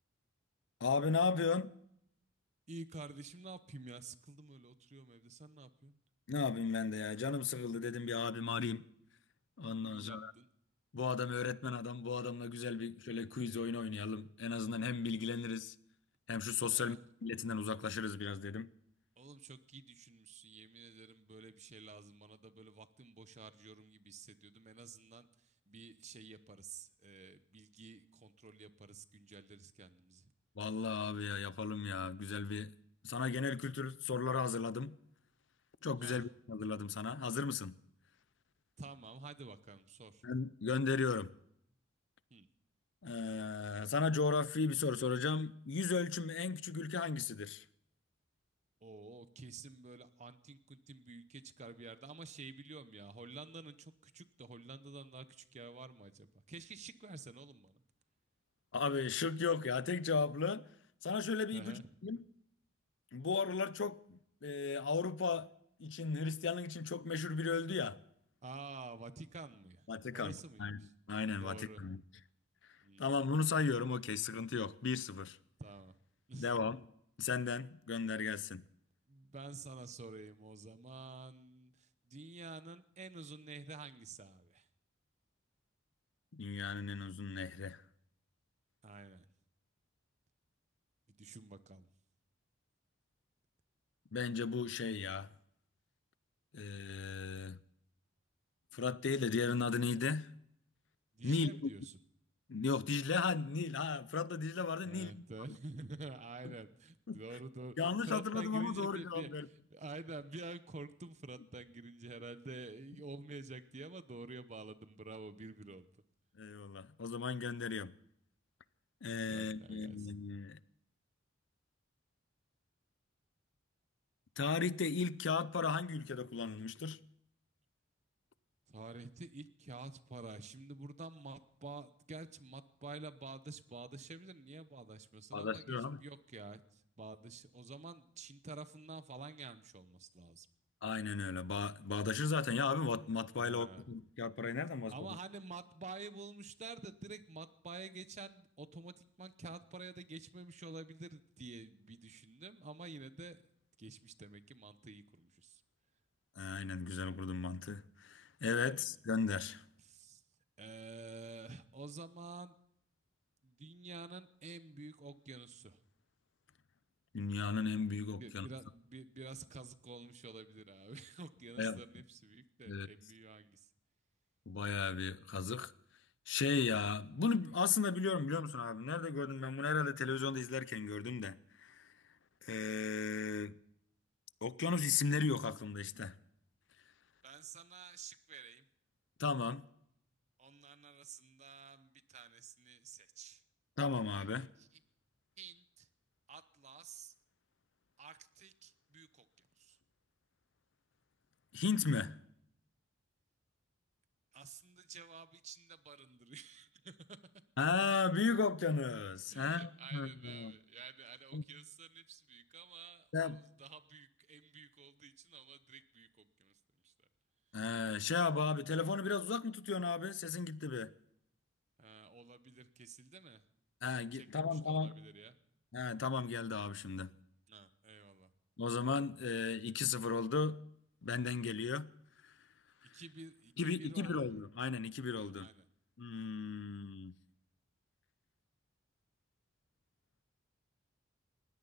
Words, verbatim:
Abi ne yapıyorsun? İyi kardeşim ne yapayım ya? Sıkıldım öyle oturuyorum evde. Sen ne yapıyorsun? Ne yapayım ben de ya? Canım sıkıldı dedim bir abimi arayayım. Ondan İyi sonra yaptın. bu adam öğretmen adam. Bu adamla güzel bir şöyle quiz oyunu oynayalım. En azından hem bilgileniriz hem şu sosyal Aynen. milletinden uzaklaşırız biraz dedim. Oğlum çok iyi düşünmüşsün. Yemin ederim böyle bir şey lazım. Bana da böyle vaktimi boş harcıyorum gibi hissediyordum. En azından bir şey yaparız. Ee, bilgi kontrol yaparız. Güncelleriz kendimizi. Vallahi abi ya yapalım ya. Güzel bir sana genel kültür soruları hazırladım. Çok güzel bir Heh. oyun hazırladım sana. Hazır mısın? Tamam hadi bakalım sor. Ben gönderiyorum. Hı. Ee, sana coğrafi bir soru soracağım. Yüz ölçümü en küçük ülke hangisidir? Oo kesin böyle antin kuntin bir ülke çıkar bir yerde ama şey biliyorum ya Hollanda'nın çok küçük de Hollanda'dan daha küçük yer var mı acaba? Keşke şık versen oğlum bana. Abi şık yok ya tek cevaplı. Sana şöyle bir Hı ipucu hı. vereyim. Bu aralar çok e, Avrupa için Hristiyanlık için çok meşhur biri öldü ya. Aa Vatikan mı ya? Vatikan. Orası Aynen, mıymış? aynen Doğru. Vatikan. Tamam Hmm, bunu sayıyorum okey sıkıntı yok. Bir sıfır. tamam. Devam. Senden gönder gelsin. Ben sana sorayım o zaman. Dünyanın en uzun nehri hangisi abi? Dünyanın en uzun nehri. Aynen. Bir düşün bakalım. Bence bu şey ya. e, Fırat değil de diğerinin adı neydi? Dicle Nil. mi diyorsun? Yok Dicle ha Nil ha Fırat'la Dicle vardı Nil. Evet. Aynen. Doğru doğru. Yanlış Fırat'tan hatırladım ama girince doğru bir, cevap bir verdim. aynen bir an korktum Fırat'tan girince herhalde olmayacak diye ama doğruya bağladım. Bravo bir bir oldu. Eyvallah. O zaman gönderiyorum. Gönder gelsin. Ee, Tarihte ilk kağıt para hangi ülkede kullanılmıştır? Tarihte ilk kağıt para. Şimdi buradan matbaa, gerçi matbaayla bağdaş bağdaşabilir. Niye bağdaşmasın ama Bağdaştırıyor hiç, ama. yok ya. Bağdaş. O zaman Çin tarafından falan gelmiş olması lazım. Aynen öyle. Ba bağdaşır zaten ya abi mat matbaayla o Ha. kağıt parayı nereden Ama bahsediyorsun? hani matbaayı bulmuşlar da direkt matbaaya geçen otomatikman kağıt paraya da geçmemiş olabilir diye bir düşündüm. Ama yine de geçmiş demek ki mantığı iyi kurmuşuz. Aynen güzel kurdun mantığı. Evet Aynen. gönder. Ee, o zaman dünyanın en büyük okyanusu. Dünyanın en büyük Bir, biraz, okyanusu. bir- biraz kazık olmuş olabilir abi. Baya- Okyanusların hepsi büyük de en Evet. büyüğü hangisi? Bayağı bir kazık. Şey ya bunu aslında biliyorum biliyor musun abi? Nerede gördüm ben bunu herhalde televizyonda izlerken gördüm de. Ee, Okyanus isimleri yok aklımda işte. Ben sana şık vereyim. Tamam. Onların arasından bir tanesini seç. Tamam abi. Hi- Hint, Atlas, Arktik, Büyük Okyanus. Hint mi? Aslında cevabı içinde barındırıyor. Ha, büyük okyanus. Ha? Aynen abi. Yani hani okyanusların hepsi büyük ama o Ya, daha büyük, en büyük olduğu için ama direkt büyük okyanus demişler. He, şey abi abi telefonu biraz uzak mı tutuyorsun abi? Sesin gitti bir. Ha, olabilir kesildi mi? Ha, gi- tamam Çekmemiş de tamam. olabilir ya. He, tamam geldi abi şimdi. Ha, eyvallah. O zaman e, iki sıfır oldu. Benden geliyor. iki bir iki bir iki bir iki bir var değil mi? oldu. Aynen iki bir oldu. Aynen. Hmm.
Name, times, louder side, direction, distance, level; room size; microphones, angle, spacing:
voice 1, 0.8-1.7 6.3-8.9 9.6-10.3 10.9-15.7 16.3-18.7 30.6-32.7 33.0-35.0 35.8-37.8 40.2-41.3 43.0-47.6 58.7-60.7 61.0-62.2 63.1-65.5 65.8-68.0 69.9-72.0 73.0-75.4 76.3-76.8 77.2-78.6 86.3-87.8 94.1-95.3 96.5-97.6 98.7-100.3 101.2-101.7 102.5-105.2 106.4-106.5 107.1-107.2 107.8-109.5 116.4-118.0 119.0-120.6 124.4-127.0 135.3-136.0 140.8-145.2 156.4-159.6 167.1-168.5 171.6-171.8 172.7-172.9 174.5-175.7 176.3-181.8 182.4-183.6 184.4-186.1 189.2-189.6 193.8-194.5 201.5-202.2 207.6-210.6 211.3-211.4 213.1-213.4 217.5-220.9 223.8-224.9 225.7-227.1 228.6-230.6 231.0-231.9 233.6-235.5 236.0-237.2, left 5 dB, 70° left, 0.6 m, -36 dB
voice 2, 2.7-6.0 9.8-10.5 16.7-17.1 19.2-25.3 25.7-30.3 36.0-36.2 38.8-40.3 42.3-42.5 48.8-57.8 61.5-61.8 68.4-69.9 70.1-70.9 71.4-71.8 72.8-73.1 75.6-75.9 76.3-76.6 79.1-81.7 82.1-84.7 88.8-89.2 91.1-91.9 101.1-102.0 104.8-109.3 109.7-115.9 119.3-120.1 128.7-140.5 143.4-143.8 144.9-153.4 153.8-155.6 158.7-158.9 159.9-160.2 160.6-162.5 163.4-165.8 168.2-173.6 187.2-188.6 190.4-193.4 194.6-194.7 195.4-195.9 196.3-197.1 198.0-199.3 199.6-199.8 204.3-207.2 209.3-216.5 216.8-216.9 221.8-223.4 224.1-225.3 227.5-228.3 232.9-233.5 233.8-234.2 235.2-235.7, right 3 dB, 35° right, 0.9 m, -50 dB
20.5 x 16.5 x 4.0 m
head